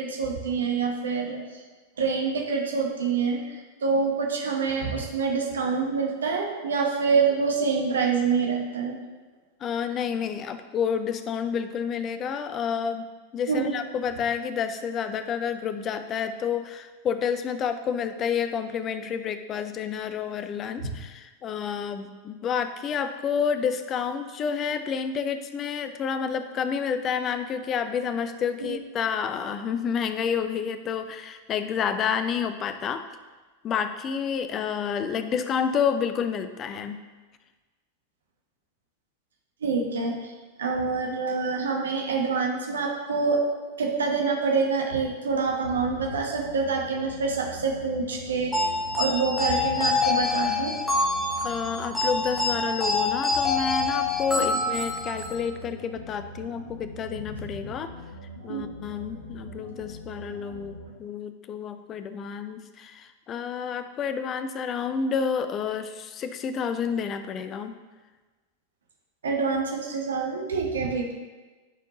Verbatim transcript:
Tickets होती हैं या फिर ट्रेन टिकट्स होती हैं, तो कुछ हमें उसमें डिस्काउंट मिलता है या फिर वो सेम प्राइस में ही रहता है? अ, नहीं, नहीं, आपको डिस्काउंट बिल्कुल मिलेगा। अ, जैसे मैंने आपको बताया कि दस से ज़्यादा का अगर ग्रुप जाता है तो होटल्स में तो आपको मिलता ही है कॉम्प्लिमेंट्री ब्रेकफास्ट, डिनर और लंच। अ, बाकी आपको डिस्काउंट जो है प्लेन टिकट्स में थोड़ा मतलब कम ही मिलता है मैम, क्योंकि आप भी समझते हो कि इतना महंगाई हो गई है, तो लाइक ज़्यादा नहीं हो पाता। बाकी लाइक डिस्काउंट तो बिल्कुल मिलता है। ठीक है। और अ, हमें एडवांस में आपको कितना देना पड़ेगा, एक थोड़ा आप अमाउंट बता सकते हो ताकि मैं फिर सबसे पूछ के और वो करके मैं आपको बता दूँ? अ, आप लोग दस बारह लोग हो ना, तो मैं ना आपको एक मिनट कैलकुलेट करके बताती हूँ आपको कितना देना पड़ेगा। अ, आप लोग दस बारह लोग हो तो आपको एडवांस आपको एडवांस अराउंड सिक्सटी थाउजेंड देना पड़ेगा। एडवांस सिक्सटी थाउजेंड, ठीक है, ठीक।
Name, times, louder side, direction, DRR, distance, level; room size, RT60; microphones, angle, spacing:
voice 1, 0.0-1.6 2.0-9.0 13.5-13.7 28.7-28.8 39.6-40.3 40.6-43.4 43.8-50.7 54.4-54.6 58.5-58.6 69.2-71.1, right 5 dB, 65° right, 1 dB, 1.0 m, -26 dB
voice 2, 9.6-13.1 13.3-33.1 33.6-37.0 51.4-57.9 58.4-67.8, left 7 dB, 30° left, 10 dB, 0.4 m, -29 dB
sound 1, 45.6-61.0, equal, 75° left, 1.1 m, -42 dB
sound 2, 48.5-55.4, left 3 dB, 5° left, 1.0 m, -26 dB
8.9 x 4.5 x 2.9 m, 1.3 s
figure-of-eight pair, 90°, 0 cm